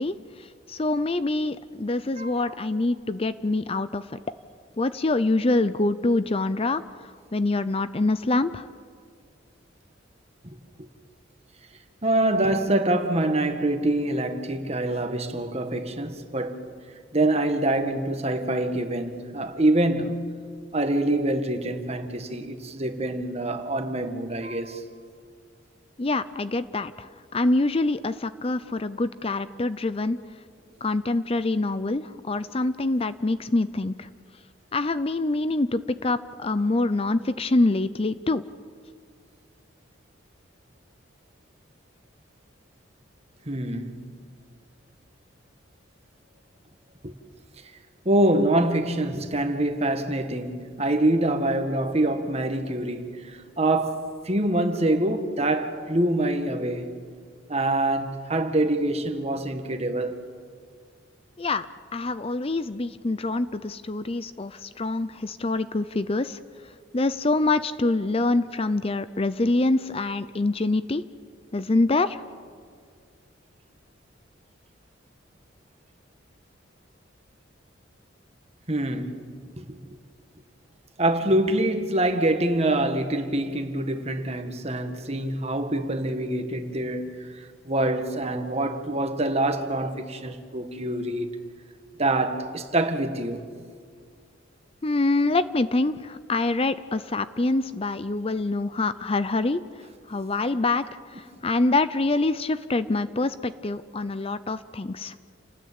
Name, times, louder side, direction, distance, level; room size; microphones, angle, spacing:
voice 1, 0.0-4.2 4.8-8.7 26.0-30.2 30.8-34.1 34.7-38.4 61.4-61.7 61.9-66.4 66.9-71.0 71.5-72.2 94.8-99.6 100.1-100.8 101.1-105.1, left 2 dB, 30° left, 0.6 m, -25 dB
voice 2, 2.2-2.6 12.0-16.7 17.1-20.3 20.7-24.8 43.5-44.0 47.0-47.1 48.1-57.0 57.5-60.2 78.7-79.6 81.0-91.4 92.0-93.5, right 1 dB, 30° right, 1.8 m, -25 dB
29.5 x 19.5 x 8.8 m
head